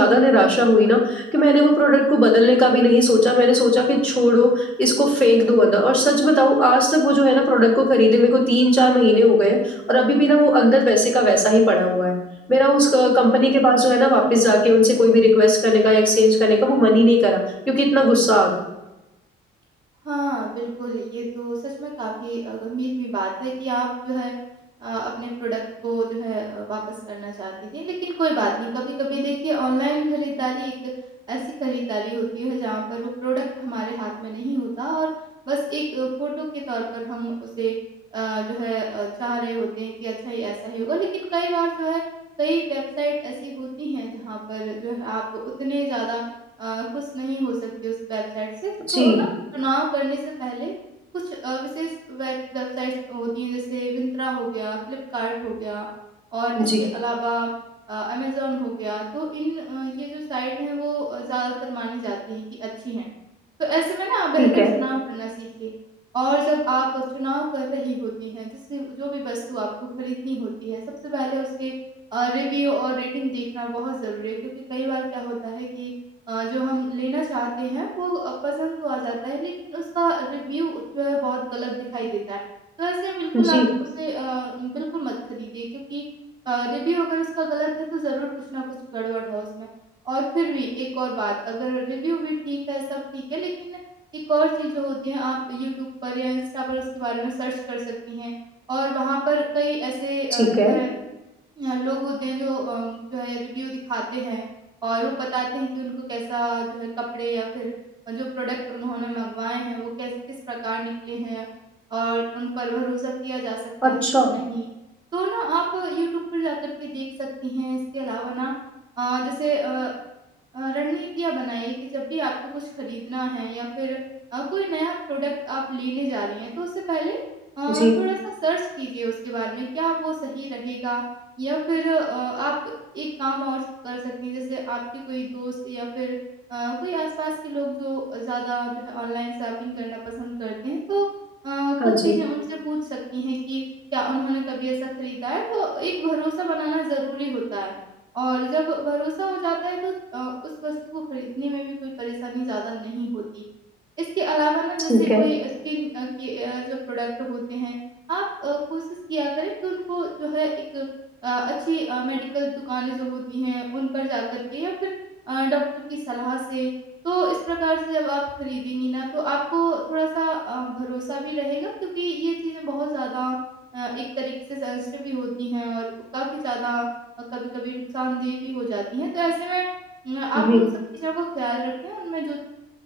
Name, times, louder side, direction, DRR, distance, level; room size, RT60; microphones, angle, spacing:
voice 1, 0.0-12.1 12.5-17.4 17.7-18.5 48.9-49.2 56.6-56.8 64.4-64.7 83.3-83.7 100.4-100.8 113.8-114.3 127.7-127.9 141.8-142.2 154.9-155.2 180.4-180.6, equal, 5° left, -1 dB, 1.2 m, -16 dB
voice 2, 20.0-24.3 24.8-30.9 31.3-35.1 35.5-37.7 38.1-42.0 42.4-46.2 46.6-50.7 51.2-55.9 56.3-57.5 57.9-63.1 63.6-65.7 66.1-71.7 72.1-75.9 76.3-82.4 82.8-86.0 86.4-88.6 88.9-89.7 90.0-93.8 94.3-98.3 98.7-100.9 101.6-104.4 104.8-107.7 108.1-110.1 110.5-111.5 111.9-114.7 115.1-118.5 119.0-119.9 120.5-124.0 124.3-127.2 127.6-131.0 131.4-132.6 132.9-136.2 136.5-141.1 141.4-143.6 143.9-147.7 148.1-153.4 154.0-157.8 158.1-158.8 159.1-160.9 161.2-164.9 165.3-166.7 167.0-173.4 173.7-176.9 177.3-179.7 180.0-180.7 181.0-182.4, right 3 dB, 20° right, -3 dB, 0.9 m, -27 dB
7.0 x 3.5 x 5.0 m, 0.94 s
cardioid pair, 175°, 19 cm